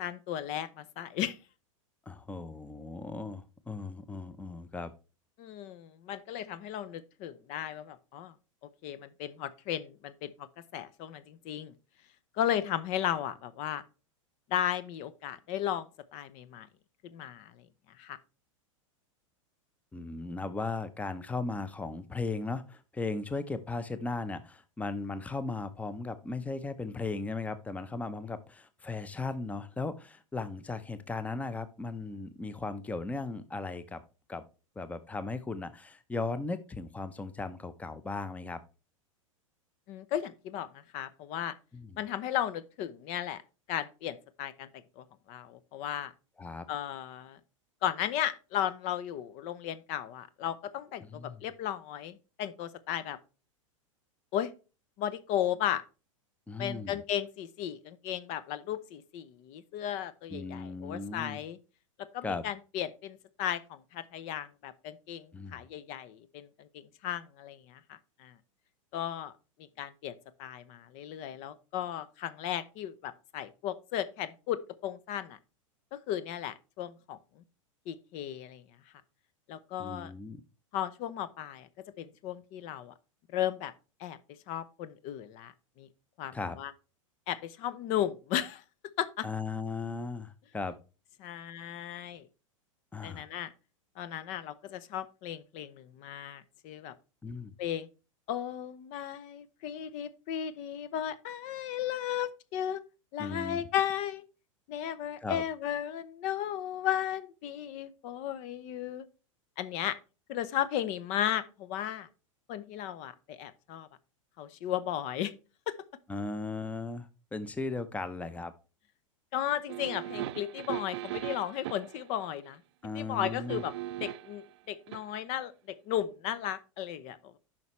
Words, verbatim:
สั้นตัวแรกมาใส่ โอ้โฮ เออ ๆ ๆ ครับ อืม มันก็เลยทำให้เรานึกถึงได้ว่าแบบ อ๋อ โอเค มันเป็นเพราะ trend มันเป็นเพราะกระแสช่วงนั้นจริง ๆ ก็เลยทำให้เราอะแบบว่าได้มีโอกาสได้ลองสไตล์ใหม่ ๆ ขึ้นมา อะไรอย่างเงี้ยค่ะ อืม นับว่าการเข้ามาของเพลงเนาะ เพลงช่วยเก็บผ้าเช็ดหน้าเนี่ย มัน มันเข้ามาพร้อมกับ ไม่ใช่แค่เป็นเพลงใช่ไหมครับ แต่มันเข้ามาพร้อมกับแฟชั่นเนาะ แล้วหลังจากเหตุการณ์นั้นน่ะครับ มันมีความเกี่ยวเนื่องอะไรกับ กับแบบ แบบทำให้คุณน่ะย้อนนึกถึงความทรงจำเก่า ๆ บ้างไหมครับ? อืม ก็อย่างที่บอกนะคะ เพราะว่าอืม มันทำให้เรานึกถึงเนี่ยแหละ การเปลี่ยนสไตล์การแต่งตัวของเรา เพราะว่า ครับ เอ่อ ก่อนหน้าเนี้ย เรา เราอยู่โรงเรียนเก่าอะ เราก็ต้องแต่องืตัวแบบเรียบม ร้อย แต่งตัวสไตล์แบบ โอ๊ย Bodygope อะ อืเป็นกางม เกงสี ๆ กางเกงแบบรัดรูปสี ๆ เสื้อตัวอืใหญ่ ๆ โอเวอร์ไซม ซ์ แล้วก็มีการครับ เปลี่ยนเป็นสไตล์ของทาทายัง แบบกางเกงขาอืม ใหญ่ ๆ เป็นกางเกงช่าง อะไรอย่างเงี้ยค่ะ อา ก็มีการเปลี่ยนสไตล์มาเรื่อย ๆ แล้วก็ครั้งแรกที่แบบใส่พวกเสื้อแขนกุดกระโปรงสั้นน่ะ ก็คือเนี่ยแหละช่วงของ พีเค อะไรอย่างเงี้ยค่ะ แล้วกอ็ืม พอช่วง ม.ปลายอะ ก็จะเป็นช่วงที่เราอะเริ่มแบบแอบไปชอบคนอื่นแล้ว มีความครแบับวบ ่าแอบไปชอบหนุ่ม อา ครับ ใช่ อดังนั้นา น่ะ ตอนนั้นน่ะเราก็จะชอบเพลงเพลงหนึ่งมาก ชื่อแบบอืม เพลง Oh my pretty pretty boy I love you อืม like I never ครับ ever know one before you อันเนี้ย คือเราชอบเพลงนี้มาก เพราะว่าคนที่เราอะไปแอบชอบอะ เขาชื่อว่าบอย อ๋อ เป็นชื่อเดียวกันแหละครับ ก็จริง ๆ อะ เพลง Pretty Boy เขาไม่ได้ร้องให้คนชื่อบอยนะ อ๋Pretty Boy ก็คืออ แบบเด็ก อ เด็กน้อยน่า เด็กหนุ่มน่ารัก อะไรอย่างเงี้ย โอ้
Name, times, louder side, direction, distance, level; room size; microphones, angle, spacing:
voice 1, 0.0-1.4 5.4-8.3 8.8-10.3 10.7-11.7 12.4-13.8 14.5-16.7 17.0-17.5 18.0-18.2 39.9-41.5 42.0-43.4 43.7-44.7 45.0-46.1 46.7-47.4 47.8-53.2 54.3-54.5 55.0-55.8 56.6-61.6 62.0-68.3 68.9-69.3 69.8-75.4 75.9-77.2 77.9-78.6 79.5-80.1 80.7-81.7 82.0-82.9 83.3-83.7 84.0-84.2 84.5-85.5 85.8-85.9 86.2-86.7 87.3-88.6 89.0-89.3 91.2-92.3 93.0-93.5 94.0-96.9 97.6-97.9 98.3-102.8 103.1-104.2 104.7-109.1 109.6-110.0 110.3-112.1 112.5-113.9 114.4-115.3 115.7-115.8 119.3-122.6 122.9-123.7 124.0-125.5 125.9-127.4, left 11 dB, 45° left, 0.7 m, -35 dB
voice 2, 2.1-4.9 19.9-34.0 34.3-34.4 34.8-38.6 41.7-42.0 46.4-46.6 51.0-51.5 56.5-57.0 60.3-61.4 62.2-62.4 65.3-65.6 79.8-80.4 86.3-86.6 89.2-90.7 92.9-93.3 97.2-97.5 103.2-103.6 105.2-105.4 116.1-118.5 122.8-123.6, left 3 dB, 10° left, 0.7 m, -37 dB
sound 1, 119.7-122.0 123.2-124.4 124.9-125.0, right 14 dB, 55° right, 0.4 m, -38 dB
10.5 x 5.8 x 3.1 m
hypercardioid pair, 100°, 17 cm